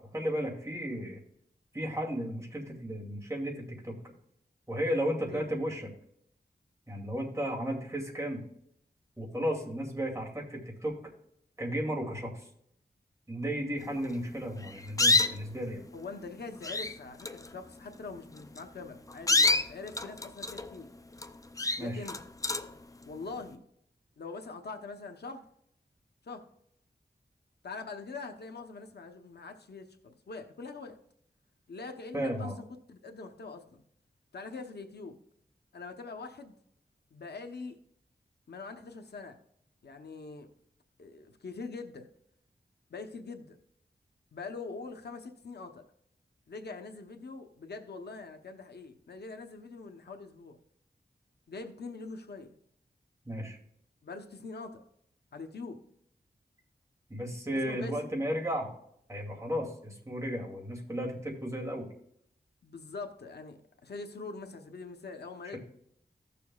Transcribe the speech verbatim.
خلي بالك في في حل لمشكله المشكله دي في التيك توك، وهي لو انت طلعت بوشك، يعني لو انت عملت فيس كام وخلاص الناس بقت عارفاك في التيك توك كجيمر وكشخص، دي دي حل المشكله بالنسبه لي. هو انت كده تعرف الشخص حتى لو مش معاك كاميرا عادي، عارف في ناس اصلا كده كتير. لكن والله لو مثلا قطعت مثلا شهر شهر تعالى بعد كده هتلاقي معظم الناس ما عادش فيها خالص، وقع كل حاجه وقعت. لا كأنك انت اصلا كنت بتقدم محتوى اصلا. تعالى كده في اليوتيوب، انا بتابع واحد بقالي ما انا عندي حداشر سنه، يعني كتير جدا، بقالي كتير جدا، بقاله قول خمس ست سنين قاطع. رجع ينزل فيديو بجد والله يعني الكلام ده حقيقي، رجع ينزل فيديو من حوالي اسبوع جايب اتنين مليون وشويه. ماشي. بقاله ست سنين قاطع على اليوتيوب. بس وقت ما يرجع هيبقى خلاص اسمه رجع والناس كلها تفتكره زي الاول. بالظبط، يعني شادي سرور مثلا على سبيل المثال اول ما رجع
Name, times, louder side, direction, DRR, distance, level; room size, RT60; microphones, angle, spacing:
voice 1, 0.1-1.2 1.7-4.0 4.7-5.9 6.9-8.4 9.2-11.0 11.6-12.5 13.3-15.8 21.8-22.1 32.1-32.6 53.3-53.6 57.1-58.7 59.1-61.9 65.5-65.6, equal, 15° right, -2 dB, 2.4 m, -34 dB
sound 1, 14.5-15.6 16.3-16.4 16.6-16.9 17.2-17.5 18.4-18.6 19.1-20.8 21.2-21.3 21.6-22.7, left 2 dB, 20° left, 0.5 m, -27 dB
voice 2, 15.9-20.9 21.8-22.2 23.1-23.6 24.2-25.4 26.2-26.4 27.6-31.0 31.7-32.5 32.9-33.8 34.3-35.2 35.7-36.5 37.1-37.8 38.5-39.4 39.8-40.5 41.0-42.1 42.9-43.6 44.3-45.8 46.5-50.6 51.5-52.6 54.0-54.8 55.3-55.8 57.6-57.9 62.6-65.6, left 4 dB, 85° left, 5 dB, 0.9 m, -43 dB
16.0 x 6.8 x 2.3 m, 0.71 s
wide cardioid pair, 90°, 17 cm